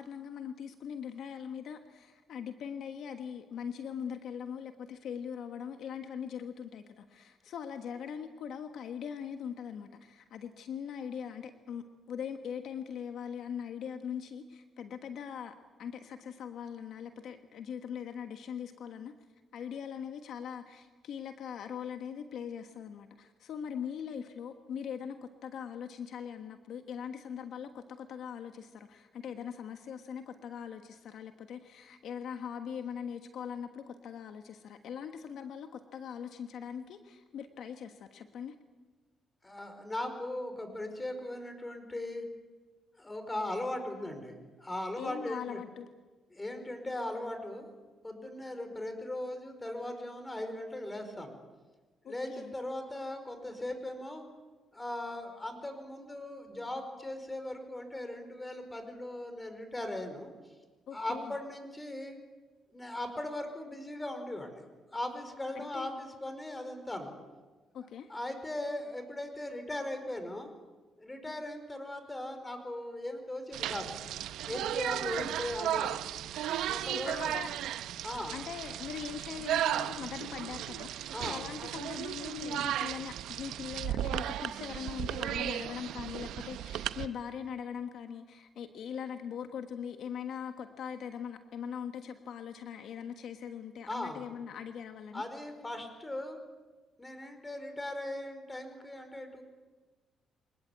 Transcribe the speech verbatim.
సాధారణంగా మనం తీసుకునే నిర్ణయాల మీద ఆహ్, డిపెండ్ అయ్యి అది మంచిగా ముందరికెళ్ళడమో, లేకపోతే ఫెయిల్యూర్ అవ్వడమో ఇలాంటివన్నీ జరుగుతుంటాయి కదా! సో, అలా జరగడానికి కూడా ఒక ఐడియా అనేది ఉంటదనమాట. అది చిన్న ఐడియా అంటే హ్మ్, ఉదయం ఏ టైంకి లేవాలి అన్న ఐడియా నుంచి పెద్ద పెద్ద అంటే సక్సెస్ అవ్వాలన్నా, లేకపోతే జీవితంలో ఏదైనా డెసిషన్ తీసుకోవాలన్నా ఐడియాలనేవి చాలా కీలక రోల్ అనేది ప్లే చేస్తదనమాట. సో, మరి మీ లైఫ్‌లో మీరేదైనా కొత్తగా ఆలోచించాలి అన్నప్పుడు ఎలాంటి సందర్భాల్లో కొత్త కొత్తగా ఆలోచిస్తారు? అంటే ఏదైనా సమస్య వస్తేనే కొత్తగా ఆలోచిస్తారా? లేకపోతే ఏదైనా హాబీ ఏమైనా నేర్చుకోవాలన్నప్పుడు కొత్తగా ఆలోచిస్తారా? ఎలాంటి సందర్భాల్లో కొత్తగా ఆలోచించడానికి మీరు ట్రై చేస్తారు చెప్పండి? ఆహ్, నాకు ఒక ప్రత్యేకమైనటువంటి ఒక అలవాటు ఉందండి. ఆ అలవాటు ఏంటా ఏంటి అలవాటు? ఏమిటంటే ఆ అలవాటు పొద్దున్నే ర ప్రతిరోజు తెల్లవారుజామున ఐదు గంటలకు లేస్తాను. ఓకే. లేచిన తర్వాత కొంతసేపేమో ఆహ్, అంతకుముందు జాబ్ చేసే వరకు అంటే రెండు వేల పదిలో నేను రిటైర్ అయ్యాను. ఓకే. అప్పటి నుంచి నే అప్పటి వరకు బిజీగా ఉండేవాడిని. ఆఫీస్‌కెళ్ళడం, అంటే ఆఫీస్ పని అదంతాను. ఓకే. అయితే ఎప్పుడైతే రిటైర్ అయిపోయానో, రిటైర్ అయిన తర్వాత నాకు ఏమి తోచేది కాదు. ఏం చేయాలి ఏంటి అని. సరే ఇప్పుడు ఆ! అంటే మీరు ఈ విషయానికి మొదట పడ్డారు కదా! సో, ఆ! అలాంటి సందర్భంలో మీరు మీ పిల్లల మీ పిల్లలు అంటే ఇంకా కిడ్స్ ఎవరైనా ఉంటే వాళ్ళని అడగడం కానీ, లేకపోతే మీ భార్యని అడగడం కానీ, ఇ ఇలా నాకు బోర్ కొడుతుంది. ఏమైనా కొత్త అయితే ఏదమన్నా ఏమన్నా ఉంటే చెప్పు ఆలోచన ఏదన్నా చేసేది ఉంటే ఆ! అన్నట్టుగా ఏమన్నా అడిగారా వాళ్ళని? అది ఫస్టు నేనేంటి రిటైర్ అయ్యే టైంకి అంటే టు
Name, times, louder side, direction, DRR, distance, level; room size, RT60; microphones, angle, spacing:
voice 1, 0.0-15.5 15.8-19.1 19.5-38.5 45.0-45.9 52.0-52.5 60.9-61.4 65.5-66.0 67.7-68.1 75.2-75.3 76.9-77.6 78.3-95.2, left 7 dB, 70° left, 7 dB, 1.4 m, -41 dB
voice 2, 39.4-42.2 43.0-45.6 46.3-47.7 48.0-51.4 52.0-54.2 54.7-60.3 60.9-62.1 62.7-64.6 64.9-67.2 68.1-70.5 71.0-73.9 74.4-76.0 76.7-77.3 78.0-78.4 81.1-81.5 93.9-94.2 95.1-96.4 97.0-99.4, left 1 dB, 15° left, 7 dB, 4.8 m, -39 dB
sound 1, 73.5-87.1, right 11 dB, 85° right, 0.7 m, -35 dB
25.5 x 19.5 x 8.2 m, 1.3 s
cardioid pair, 90°, 0 cm